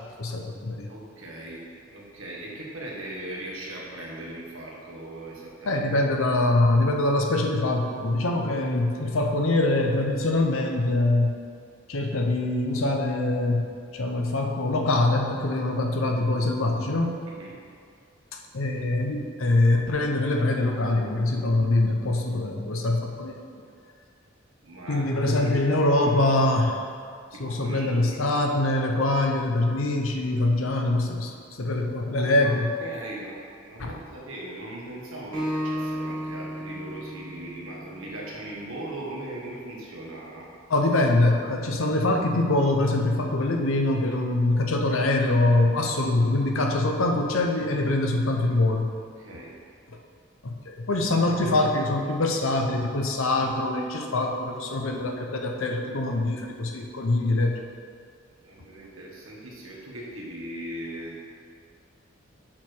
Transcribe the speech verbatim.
Questa è proprio vero. Okay, okay. E che prede riesce a prendere un falco Eh, dipende esattamente? da dipende dalla specie di falco. Diciamo che il falconiere tradizionalmente cerca di usare, diciamo, il falco locale, perché venivano catturati poi selvatici, no? Mh-mh. E, e prendere le prede locali che si trovano lì nel posto dove, dove sta il falconiere. Quindi, per Ma esempio, in Europa si possono prendere le starne, le quaglie, le pernici, i fagiani, queste, queste prede qua, le lepri. Okay, ma pensa te, non pensavo ci facessero anche altri loro simili, ma li cacciano in volo? Come come funziona? No, dipende, ci sono dei falchi tipo per esempio il falco pellegrino che è un cacciatore aereo assoluto, quindi caccia soltanto uccelli e li prende soltanto in volo. Okay. Okay. Poi ci stanno altri falchi che sono più versatili, tipo il sacro, il cisfalco, che possono prendere anche prede a terra, tipo mammiferi, così, conigli, leggi. È interessantissimo. E tu che tipi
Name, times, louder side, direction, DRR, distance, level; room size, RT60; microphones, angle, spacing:
voice 1, 0.2-0.9 5.6-11.3 11.9-13.7 13.9-17.2 18.5-23.3 24.9-26.8 27.4-32.7 33.8-34.0 40.7-48.9 50.4-57.6, left 2 dB, 80° left, 2 dB, 0.8 m, -24 dB
voice 2, 0.9-5.8 17.4-17.5 24.6-25.1 25.4-25.7 26.0-26.2 27.3-28.6 32.2-33.4 33.6-40.5 49.2-49.5 58.4-61.3, right 1 dB, 80° right, -4 dB, 1.6 m, -39 dB
Acoustic guitar, 35.3-38.6, equal, 5° left, 1.4 m, -33 dB
7.4 x 4.8 x 4.5 m, 2.2 s
head